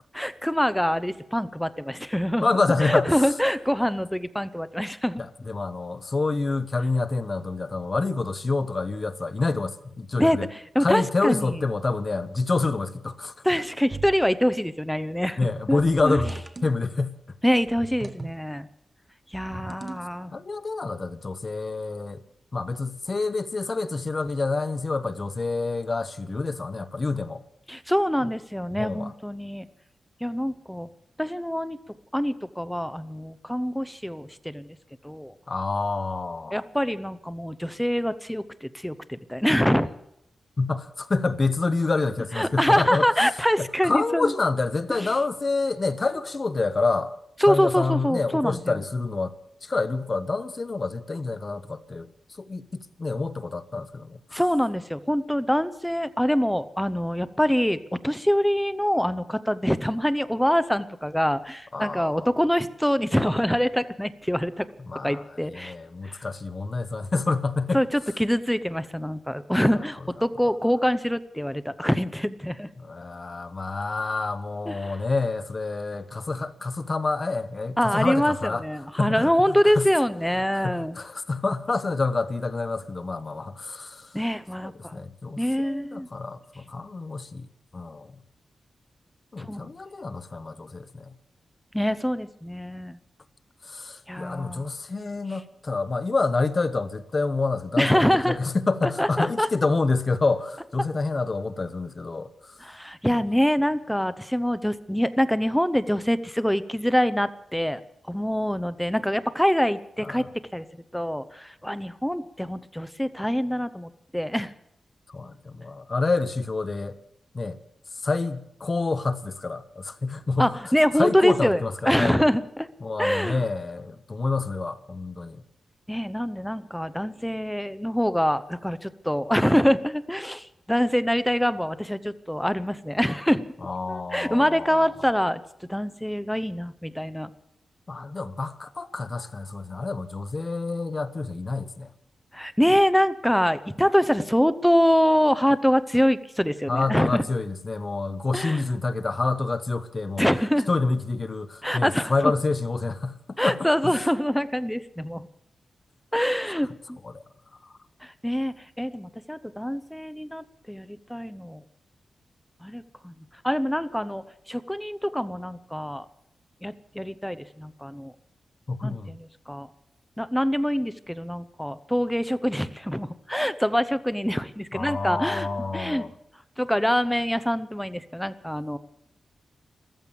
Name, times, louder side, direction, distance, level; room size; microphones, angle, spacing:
voice 1, 0.1-2.5 2.8-5.3 10.2-11.6 13.4-15.4 15.7-16.2 17.4-18.7 19.3-20.3 27.7-29.7 30.2-30.9 31.2-31.8 32.1-34.7 35.0-35.3 36.5-39.9 42.3-44.3 45.0-45.1 47.4-48.8 54.3-64.7 65.0-65.7 66.0-66.2 67.7-72.7 74.7-74.9 77.8-81.0 84.1-85.0 85.4-86.1 89.4-89.7 91.7-93.0 94.1-94.7 97.8-98.4 99.0-99.5 102.6-107.8 108.1-110.6 110.9-114.5 120.4-122.7 123.0-123.4 125.9-133.4 133.9-135.4 135.7-137.3 142.3-147.2 148.3-148.6 150.2-150.7 151.6-152.3 153.4-155.3 156.1-157.0 158.0-161.6 162.6-163.1 163.4-166.1 166.6-168.1 168.8-169.7 170.2-175.5 175.7-176.0 176.6-178.8, equal, 5° left, 0.8 m, -25 dB
voice 2, 2.4-3.2 5.2-10.5 10.8-13.3 15.4-17.2 19.5-19.8 20.3-22.2 22.5-27.4 28.8-29.1 35.5-36.6 40.6-43.1 43.6-47.1 47.5-49.3 49.6-52.1 52.4-52.6 53.0-54.4 61.7-62.3 64.9-67.8 69.7-69.8 72.8-78.6 79.0-79.9 80.5-84.1 84.6-87.5 87.7-88.1 89.3-91.1 93.6-102.5 110.0-110.3 115.1-117.0 117.3-117.6 118.0-120.6 121.0-122.2 122.8-125.4 133.6-134.9 137.9-141.9 146.7-150.3 150.7-153.9 157.0-157.2 168.7-169.1 174.7-176.1, left 3 dB, 35° left, 1.0 m, -27 dB
sound 1, 13.9-14.4 15.8-16.8 17.7-18.4 19.3-20.2, right 3 dB, 30° right, 1.2 m, -38 dB
14.5 x 14.0 x 7.0 m
wide cardioid pair, 115°, 0 cm